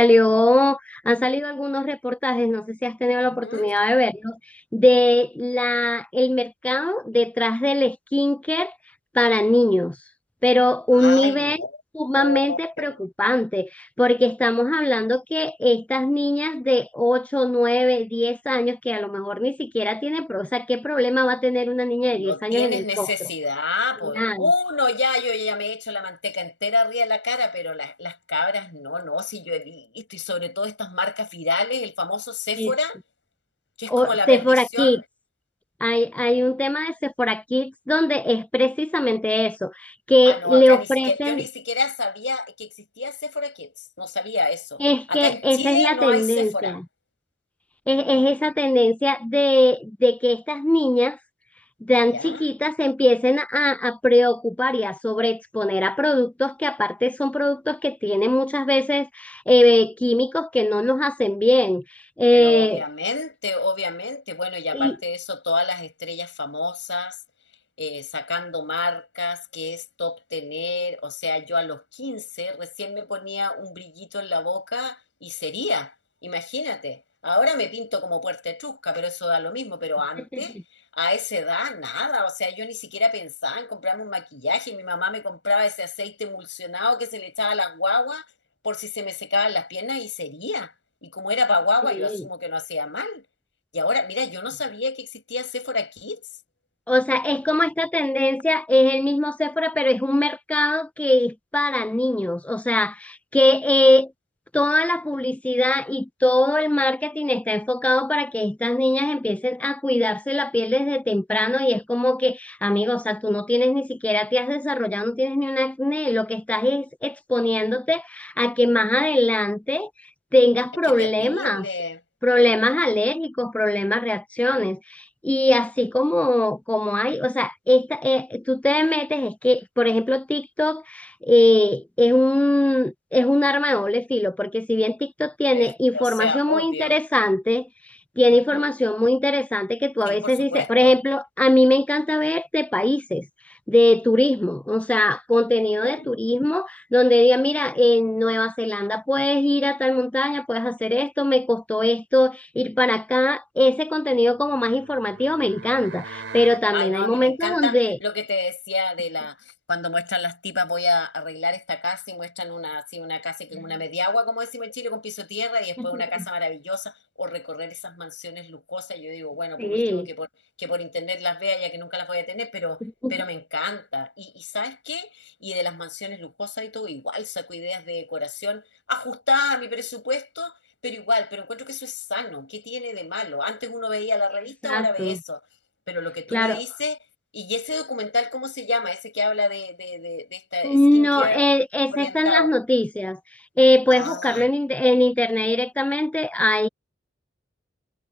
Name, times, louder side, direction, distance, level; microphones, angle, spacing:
voice 1, 0.0-8.7 9.1-10.0 10.4-11.6 11.9-23.1 24.0-24.5 32.6-32.7 33.9-35.0 35.8-41.4 44.8-46.8 47.9-51.2 51.8-62.8 64.7-65.0 91.9-92.2 96.9-104.1 104.5-119.9 120.3-121.7 122.2-143.3 143.7-158.0 165.8-166.0 169.6-170.1 173.0-173.1 184.6-185.2 186.3-186.6 190.6-196.7, left 1 dB, 10° left, 0.3 m, -21 dB
voice 2, 3.2-3.7 10.9-11.7 12.2-13.0 22.1-33.0 33.8-35.0 40.2-44.8 45.1-46.8 52.1-52.5 62.3-67.2 67.8-75.9 76.2-80.6 80.9-88.3 88.6-90.7 91.0-93.2 93.7-96.3 120.9-122.0 135.5-135.7 135.9-136.9 138.5-138.7 140.1-141.0 145.7-146.1 156.7-159.4 159.7-170.3 170.6-172.8 173.1-180.5 180.8-185.4 185.9-187.0 187.3-191.4 191.9-192.5 193.9-194.4, left 3 dB, 75° left, 7.0 m, -27 dB
sound 1, 154.1-156.7, right 4 dB, 85° right, 4.8 m, -40 dB
head